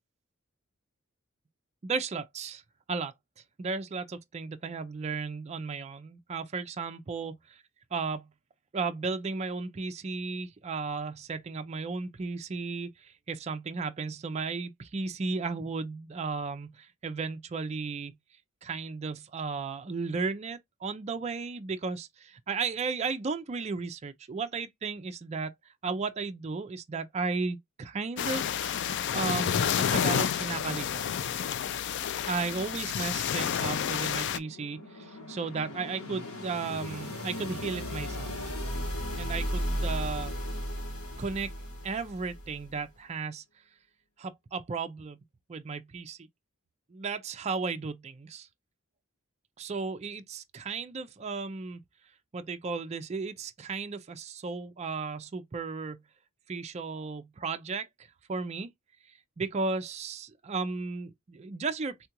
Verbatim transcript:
There's lots, a lot. There's lots of things that I have learned on my own. Uh, for example, uh, uh, building my own P C, uh, setting up my own P C. If something happens to my P C, I would um, eventually kind of uh, learn it on the way because I, I, I I don't really research. What I think is that uh, what I do is that I kind of um, Tagalog kinakalikot. I always mess things up within my P C so that I, I could um I could heal it myself and I could uh, connect everything that has a, a problem with my P C. That's how I do things. So it's kind of um what they call this. i- It's kind of a so uh superficial project for me because um just your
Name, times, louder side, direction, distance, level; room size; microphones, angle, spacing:
voice 1, 1.8-2.6 2.9-3.1 3.6-7.3 7.9-8.3 8.7-18.1 18.6-25.5 25.8-30.9 31.2-31.3 32.3-38.6 39.2-40.3 41.2-41.5 41.8-43.4 44.2-45.2 45.5-46.3 46.9-48.5 49.6-51.8 52.3-56.0 56.5-57.9 58.3-58.7 59.1-62.1, right 4 dB, 30° right, 0.4 m, -34 dB
sound 1, 28.2-34.4, left 8 dB, 55° left, 0.3 m, -30 dB
sound 2, 34.3-42.8, equal, 75° left, 1.3 m, -36 dB
3.7 x 2.3 x 2.8 m
head